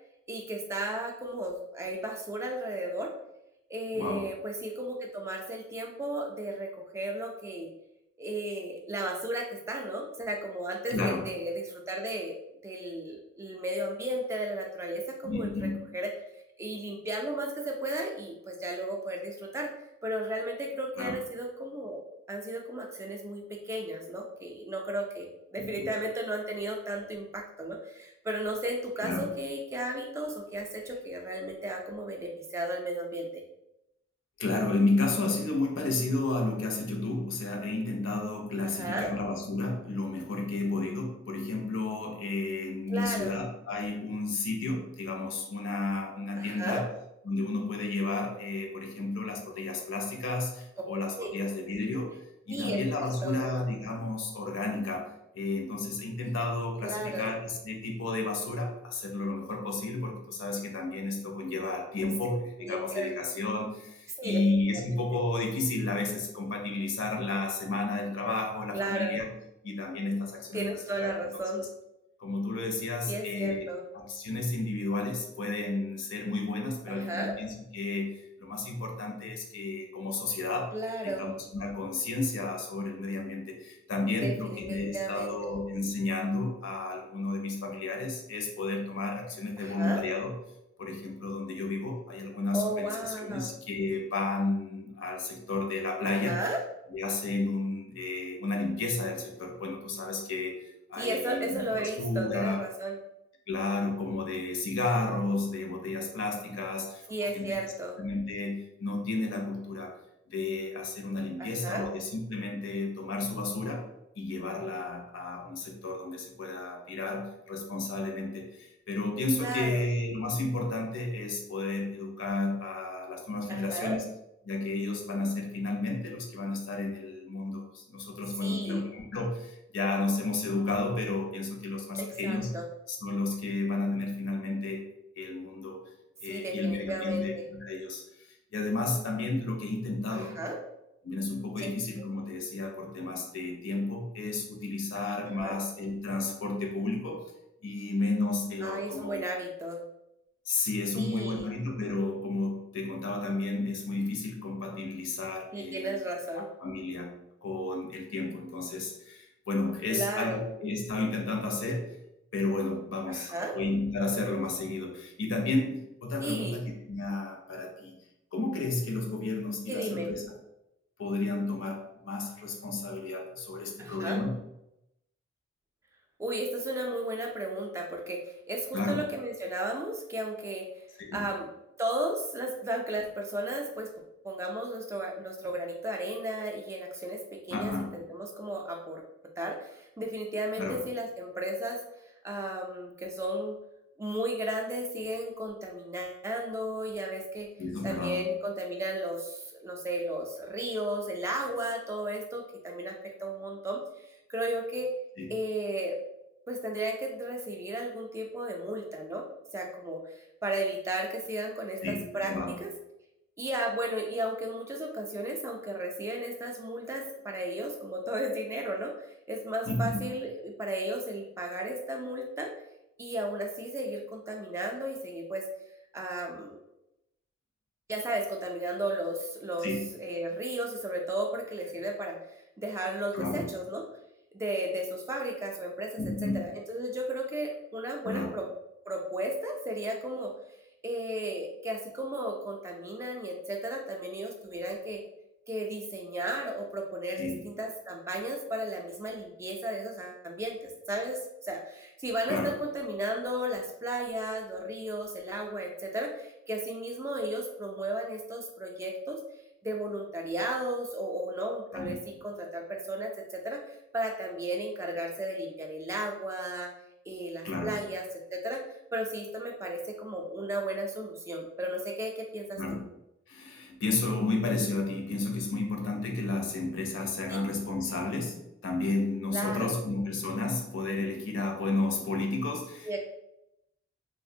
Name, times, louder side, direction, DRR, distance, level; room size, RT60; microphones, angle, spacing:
voice 1, 0.3-3.1 3.7-7.7 8.2-12.4 12.6-15.5 15.9-16.1 16.6-19.7 20.0-22.0 22.3-33.4 38.6-39.1 42.9-43.3 46.4-46.8 50.8-50.9 51.2-51.3 52.5-53.4 56.8-57.3 62.6-63.1 64.2-64.4 64.7-64.8 65.1-65.2 68.7-69.2 70.5-71.7 73.1-73.8 76.9-77.3 80.7-81.3 84.2-85.5 89.6-90.0 92.5-93.5 96.1-96.6 101.0-103.0 107.1-108.0 111.4-111.9 119.4-119.8 123.5-124.0 128.4-128.8 132.0-132.6 136.2-137.5 140.1-140.6 141.6-141.7 145.4-145.6 148.6-149.8 150.9-151.5 155.5-156.5 159.9-160.4 163.1-163.5 166.2-166.6 169.7-170.1 173.8-174.2 176.2-180.9 181.1-181.5 181.8-183.9 184.2-189.0 189.4-191.8 192.2-193.6 194.0-197.5 197.8-204.9 205.3-206.0 206.5-209.2 209.5-212.3 212.6-212.7 213.4-222.5 223.0-225.4 225.9-226.6 227.9-233.8 234.3-235.9 236.3-238.4 238.9-240.3 240.8-245.0 245.5-259.2 259.6-266.7 267.1-268.0 268.3-268.6 268.9-272.6 277.3-277.4 279.3-279.8 282.9-283.0, right 1 dB, 15° right, 2 dB, 0.3 m, -34 dB
voice 2, 3.9-4.3 10.9-11.3 15.2-15.8 21.0-21.2 25.6-25.9 29.0-29.3 34.4-46.9 47.2-52.1 52.5-69.3 69.6-71.4 72.2-73.7 73.9-80.7 81.0-90.3 90.8-96.4 96.9-102.6 103.5-107.6 108.0-109.9 110.3-113.8 114.2-124.1 124.4-132.5 132.9-134.8 135.2-135.8 136.2-138.0 138.5-140.4 141.0-147.2 147.6-149.2 150.5-156.0 156.3-157.1 157.4-161.8 162.3-168.0 168.3-170.3 171.0-174.3 178.7-179.0 181.0-181.3 187.5-188.0 190.6-190.8 197.6-198.2 205.2-205.3 211.8-212.6 219.7-220.0 229.6-229.9 233.1-233.5 236.0-236.4 238.0-238.3 247.2-247.4 252.3-252.5 261.7-261.9 267.4-267.8 272.6-272.8 273.3-283.0, left 3 dB, 65° left, 2 dB, 0.5 m, -32 dB
2.4 x 2.0 x 2.6 m, 0.85 s
head